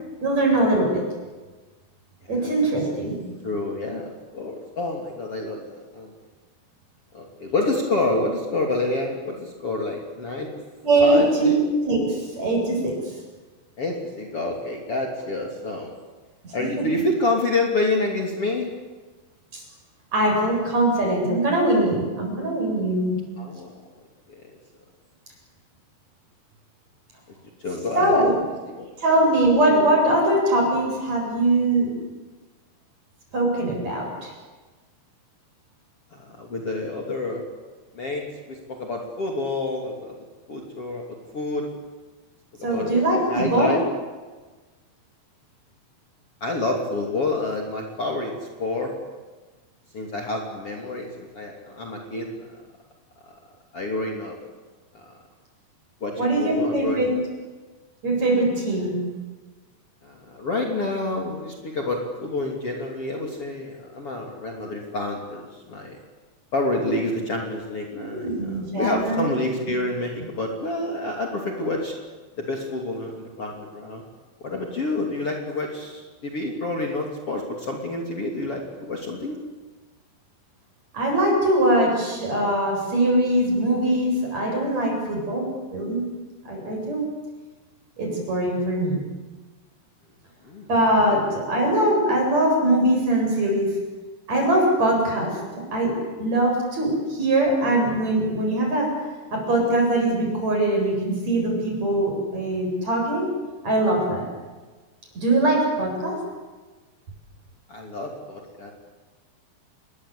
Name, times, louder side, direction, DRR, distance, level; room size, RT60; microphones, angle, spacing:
voice 1, 0.2-1.0 2.3-3.2 10.8-12.0 12.4-12.9 16.4-16.8 19.5-19.6 20.1-23.2 28.0-28.3 29.0-31.9 33.3-34.3 42.6-43.7 56.2-57.1 58.0-59.0 67.9-69.3 80.9-86.0 86.5-87.1 88.0-89.0 90.7-93.7 94.3-95.9 96.2-98.9 99.3-103.3 103.6-104.3 105.2-106.1, right 1 dB, 40° right, 1 dB, 9.0 m, -22 dB
voice 2, 2.3-2.7 3.4-5.6 5.9-6.1 7.1-10.5 11.0-11.6 13.8-15.9 16.5-18.7 23.4-23.7 24.3-24.4 27.6-28.3 28.7-28.9 36.1-37.4 37.9-40.2 40.5-41.0 41.3-41.7 42.6-42.9 43.2-43.8 46.4-48.3 48.6-48.9 49.9-52.3 53.7-54.4 56.0-57.0 60.0-66.0 66.5-71.9 72.4-74.0 74.4-79.4 90.4-90.7 91.1-91.3 107.7-108.7, left 2 dB, 35° left, 0 dB, 3.5 m, -28 dB
28.0 x 23.0 x 8.5 m, 1.3 s
omnidirectional pair, 4.8 m